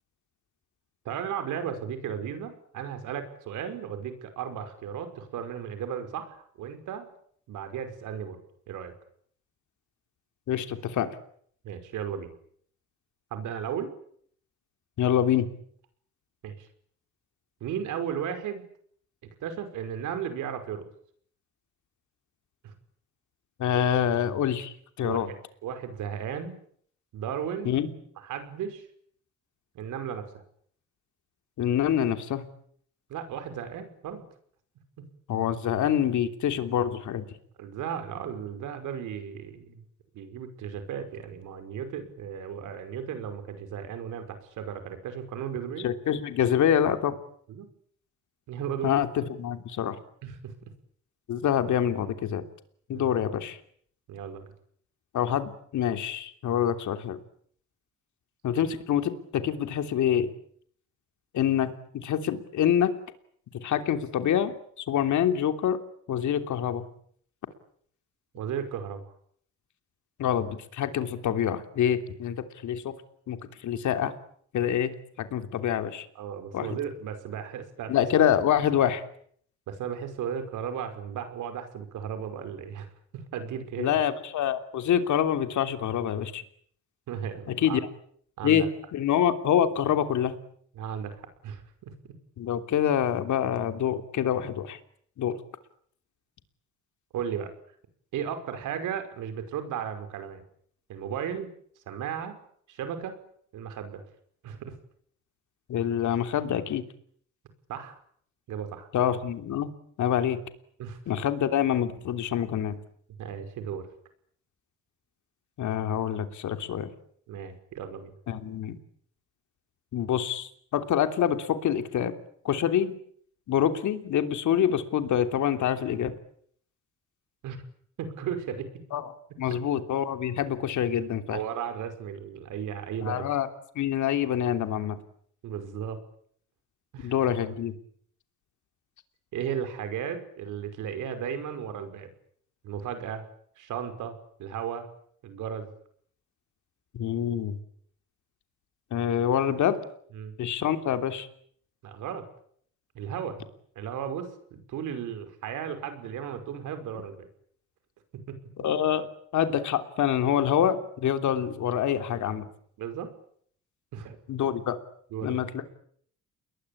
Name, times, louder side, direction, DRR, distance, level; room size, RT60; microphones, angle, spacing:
voice 1, 1.1-7.1 7.5-8.4 8.7-8.9 11.6-12.3 13.3-13.9 16.4-16.7 17.6-18.6 19.4-20.9 22.6-22.7 25.0-25.4 25.6-26.6 27.1-27.8 28.2-28.9 29.7-30.3 33.1-34.2 37.6-39.8 40.1-45.9 47.5-47.7 48.5-48.9 50.2-50.5 52.9-53.1 54.1-54.4 58.5-58.6 68.3-69.0 76.2-78.0 79.7-82.9 83.1-83.9 87.1-87.8 88.4-88.7 90.8-91.9 97.1-97.5 98.1-100.4 100.9-101.5 101.9-102.4 102.7-103.1 103.5-104.0 104.4-104.8 107.7-108.0 108.5-108.9 110.8-111.0 113.2-113.9 117.3-118.1 127.4-127.6 128.0-128.7 129.5-129.6 131.3-133.3 135.4-136.0 136.9-137.1 139.3-142.1 142.6-143.3 143.6-144.9 145.2-145.7 150.1-150.3 151.8-152.3 152.9-153.4 153.8-157.3 158.3-158.4 162.8-163.1 163.9-164.2 165.1-165.4, right 8 dB, 85° right, 8 dB, 5.5 m, -35 dB
voice 2, 10.5-11.1 15.0-15.5 23.6-25.3 27.6-27.9 31.6-32.4 35.3-37.2 45.8-47.2 48.8-50.0 51.3-52.4 52.9-53.6 55.1-57.2 58.4-60.3 61.3-62.9 63.5-64.5 64.9-65.8 66.1-66.8 70.2-72.9 73.3-74.1 74.5-76.1 76.5-76.8 77.9-79.0 83.8-86.4 87.5-87.8 88.4-90.4 92.4-94.8 95.2-95.4 105.7-106.8 108.9-109.7 110.0-110.4 111.1-112.8 115.6-116.9 118.3-118.8 119.9-122.1 122.4-122.9 123.5-126.1 128.9-129.1 129.4-131.4 133.0-133.5 133.7-135.0 137.0-137.7 146.9-147.6 148.9-149.8 150.4-151.3 158.6-159.1 159.3-162.5 164.3-164.8 165.2-165.6, left 9 dB, 75° left, 8 dB, 3.2 m, -26 dB
30.0 x 21.5 x 8.7 m, 0.63 s
cardioid pair, 90°, 30 cm